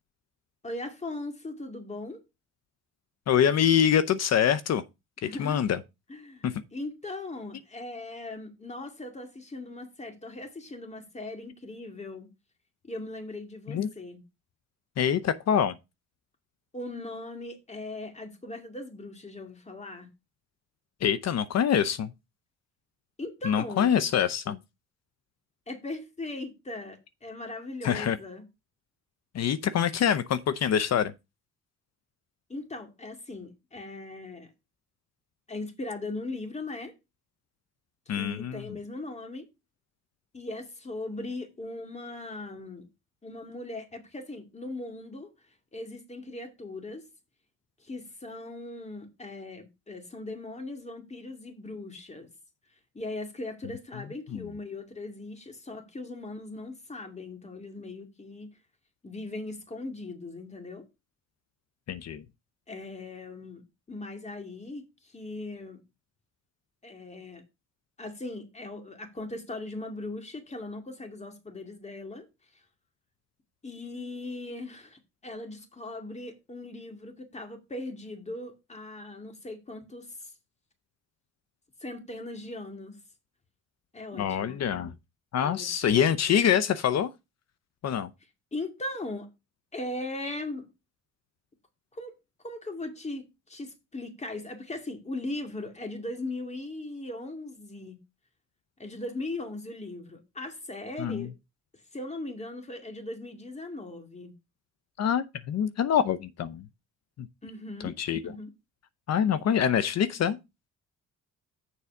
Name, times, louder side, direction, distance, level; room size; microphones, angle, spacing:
voice 1, 0.6-2.2 5.2-5.6 6.1-12.3 12.8-14.2 16.7-20.1 23.2-23.9 25.7-28.4 32.5-34.5 35.5-36.9 38.2-39.5 40.3-42.9 43.2-47.1 47.8-52.3 52.9-58.5 59.0-60.9 62.7-65.8 66.8-67.4 68.0-72.3 72.5-72.6 73.6-80.3 81.8-83.0 83.9-84.7 85.4-86.0 88.5-89.3 89.7-90.7 91.9-92.2 92.4-98.0 98.8-101.3 101.9-104.3 107.4-107.9 108.2-108.5, left 2 dB, 20° left, 2.3 m, -39 dB
voice 2, 3.3-4.8 5.4-5.8 6.4-6.5 13.7-13.9 15.0-15.7 21.0-22.1 23.4-24.6 27.8-28.2 29.3-31.1 38.1-38.6 54.3-54.5 61.9-62.2 84.2-84.9 85.3-87.1 87.8-88.1 101.0-101.3 105.0-106.6 107.2-107.3 107.8-108.3 109.1-110.4, left 8 dB, 60° left, 0.7 m, -25 dB
7.1 x 4.7 x 5.9 m
cardioid pair, 90°, 30 cm